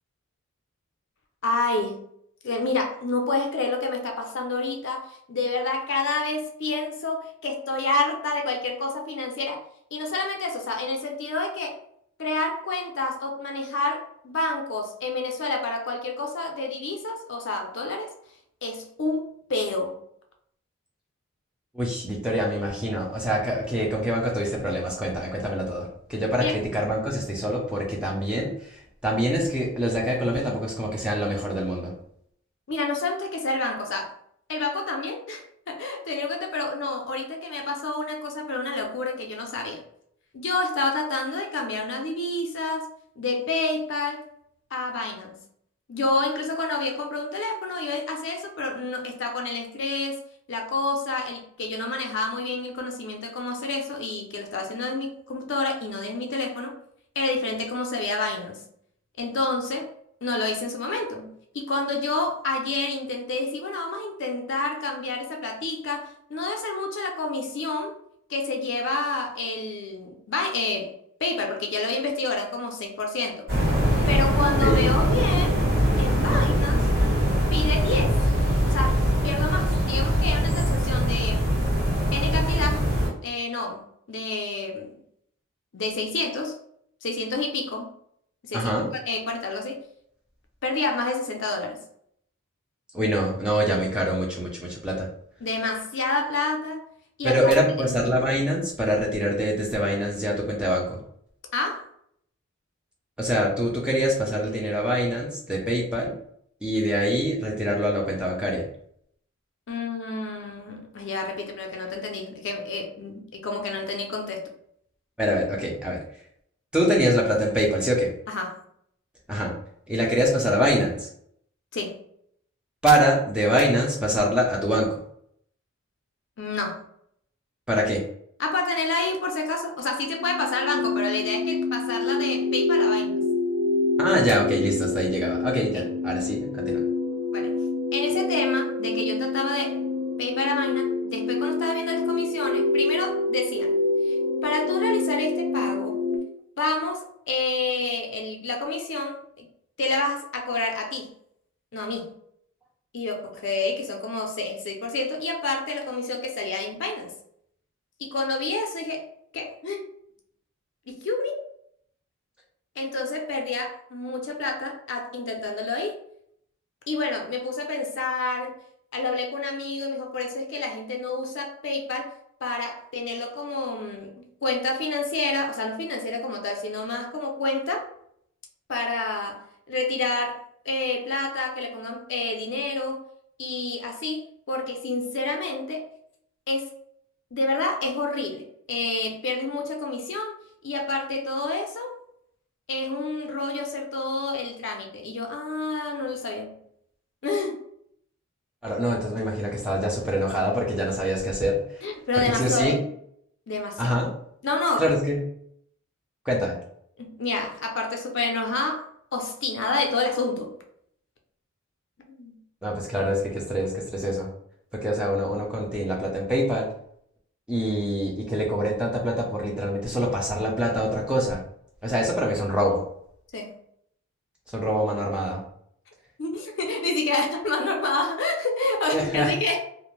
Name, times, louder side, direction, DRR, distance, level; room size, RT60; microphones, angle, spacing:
voice 1, 1.4-2.0 2.4-9.6 9.9-11.8 12.2-18.1 18.6-20.0 26.4-26.6 32.7-34.1 34.5-39.8 40.3-42.9 43.2-44.3 44.7-45.4 45.9-50.2 50.5-56.8 57.2-58.6 59.2-59.9 60.2-68.0 68.3-70.9 71.2-73.5 74.1-75.6 76.0-76.8 77.5-78.2 78.6-81.5 82.1-82.8 83.2-84.9 85.7-86.5 87.0-87.9 88.4-88.7 89.0-89.8 90.6-91.8 95.4-96.8 97.2-97.4 97.8-97.9 101.5-101.9 109.7-114.5 118.3-118.6 121.7-122.0 126.4-126.8 128.4-133.3 135.7-135.9 137.3-137.6 137.9-139.8 140.2-143.8 144.1-144.2 144.4-146.0 146.6-149.5 149.8-151.1 151.7-152.1 152.9-157.1 158.0-159.1 159.3-159.9 160.9-161.4 162.8-166.0 166.9-168.6 168.9-172.1 172.4-177.9 178.7-183.0 183.4-185.9 186.5-186.7 187.3-190.4 190.6-191.9 192.7-196.5 197.2-197.6 201.8-202.8 203.5-203.9 204.4-204.9 207.0-208.8 209.1-210.6 212.1-212.4 223.3-223.5 226.2-229.6, left 3 dB, 60° left, 3 dB, 0.5 m, -28 dB
voice 2, 21.7-31.9 74.6-75.1 76.2-76.4 88.5-88.9 92.9-95.1 97.2-101.0 103.2-106.1 106.6-108.7 115.2-116.0 116.7-118.1 119.3-119.5 119.9-121.1 122.8-125.0 127.7-128.0 134.0-136.8 198.6-201.6 202.2-202.8 203.8-204.1 204.8-205.2 206.3-206.6 212.6-214.3 214.7-216.7 217.5-221.4 221.8-222.8 224.5-225.4 228.9-229.3, equal, 5° right, -2 dB, 0.4 m, -25 dB
sound 1, 73.5-83.1, equal, 50° right, 1.4 m, -22 dB
sound 2, 130.0-146.2, left 3 dB, 75° right, 0.5 m, -26 dB
2.5 x 2.1 x 3.0 m, 0.68 s
head